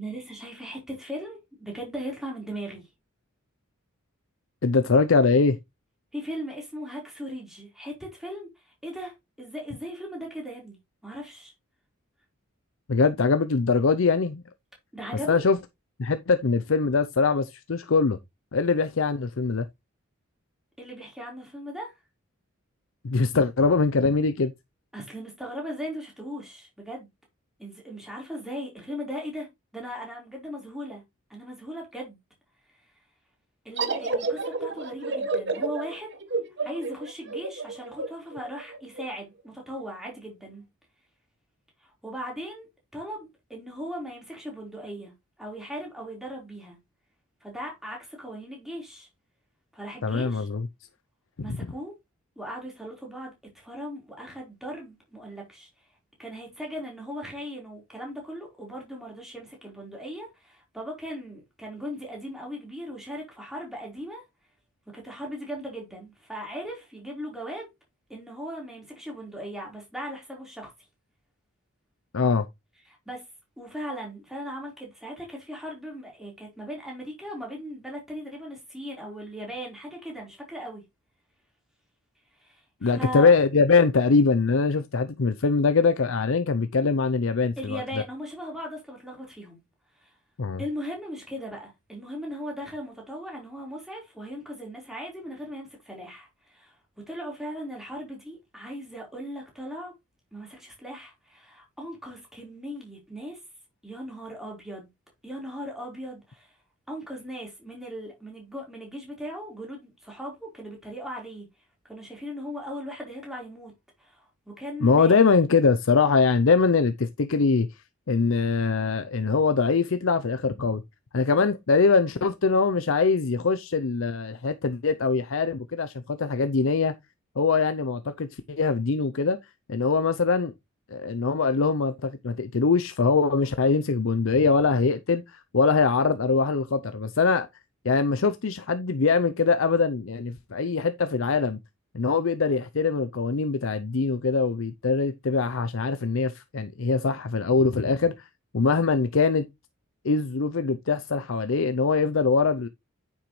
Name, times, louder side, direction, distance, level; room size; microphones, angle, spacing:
voice 1, 0.0-2.9 6.1-10.8 11.0-11.5 14.9-15.5 20.8-21.9 24.9-27.1 27.6-29.5 29.7-31.0 31.3-32.2 33.6-36.1 36.6-40.6 41.8-42.7 42.9-45.1 45.4-46.8 47.4-49.1 49.7-50.5 51.4-51.9 52.4-55.7 56.2-64.2 64.9-67.7 68.1-70.7 72.9-73.3 73.6-80.8 82.4-83.3 87.6-89.6 90.0-90.1 90.6-96.8 97.1-99.9 100.3-103.4 103.8-104.9 105.2-106.5 106.9-111.5 111.9-113.7 114.0-115.2 121.4-121.5, equal, ahead, 4.1 m, -38 dB
voice 2, 4.6-5.6 12.9-14.4 15.3-15.6 16.0-18.2 18.5-19.7 23.0-24.5 50.0-50.7 51.4-51.6 72.1-72.5 82.8-87.8 90.4-90.6 114.8-117.8 118.1-120.8 121.1-126.9 127.4-129.4 129.7-130.5 130.9-137.5 137.8-141.6 141.9-148.3 148.5-149.5 150.0-152.7, left 4 dB, 70° left, 0.6 m, -23 dB
sound 1, 33.8-39.1, right 3 dB, 55° right, 1.3 m, -30 dB
9.1 x 7.3 x 3.1 m
head